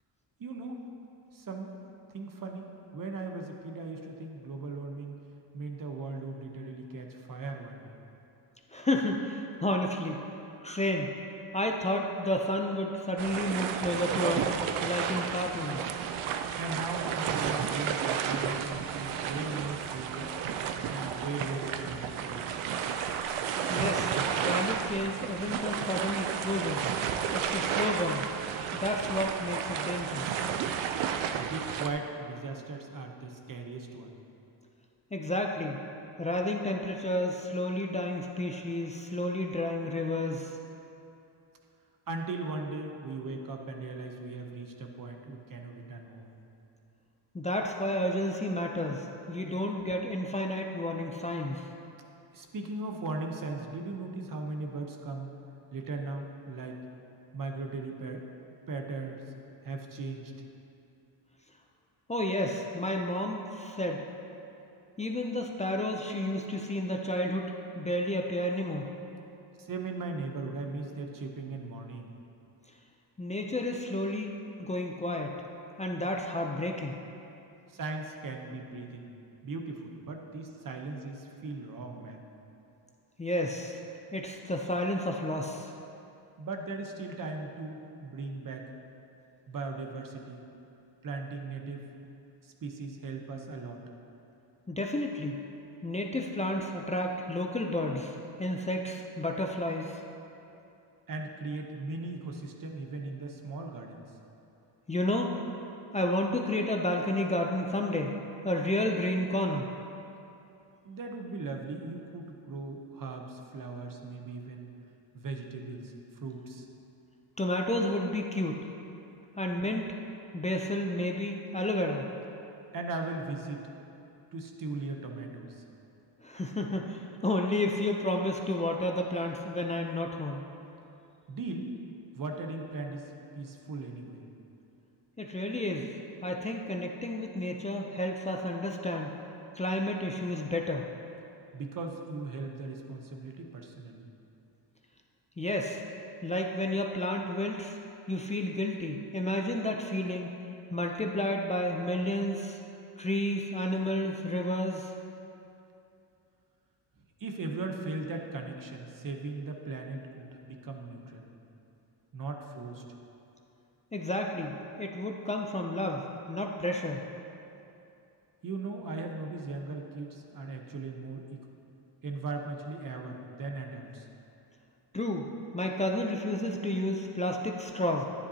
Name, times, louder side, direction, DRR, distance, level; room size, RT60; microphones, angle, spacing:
voice 1, 0.4-0.8 1.3-1.7 2.1-2.7 2.9-5.1 5.5-7.9 16.6-20.3 20.9-22.8 31.3-34.2 42.1-46.3 52.3-55.3 55.7-56.8 57.3-58.2 58.7-59.2 59.6-60.3 69.6-72.1 77.7-79.1 79.4-82.2 86.4-88.7 89.5-90.4 91.0-91.8 92.4-93.8 101.1-104.1 110.8-114.7 115.1-115.9 116.2-116.7 122.7-123.7 124.3-125.6 131.3-131.7 132.1-134.2 141.5-144.1 157.2-161.3 162.1-162.8 168.4-171.4 172.0-174.1, right 3 dB, 45° right, 3 dB, 1.0 m, -38 dB
voice 2, 8.7-10.2 10.6-11.1 11.5-14.5 14.8-15.9 23.7-24.2 24.4-26.8 27.3-28.3 28.7-30.4 35.1-35.8 36.2-40.6 47.3-51.7 62.1-64.0 65.0-68.9 73.2-75.4 75.8-76.9 83.2-83.8 84.1-85.7 94.7-95.4 95.8-100.0 104.9-105.4 105.9-108.2 108.4-109.7 117.4-118.6 119.4-120.0 120.3-122.1 126.2-130.4 135.2-135.9 136.2-139.1 139.5-140.9 145.4-145.8 146.2-147.8 148.1-150.3 150.7-152.6 153.0-154.9 163.9-167.0 174.9-178.0, left 1 dB, 15° left, 1 dB, 0.5 m, -31 dB
sound 1, 13.2-31.9, right 8 dB, 85° right, 0.6 m, -32 dB
11.0 x 9.8 x 2.8 m, 2.7 s
cardioid pair, 120°, 47 cm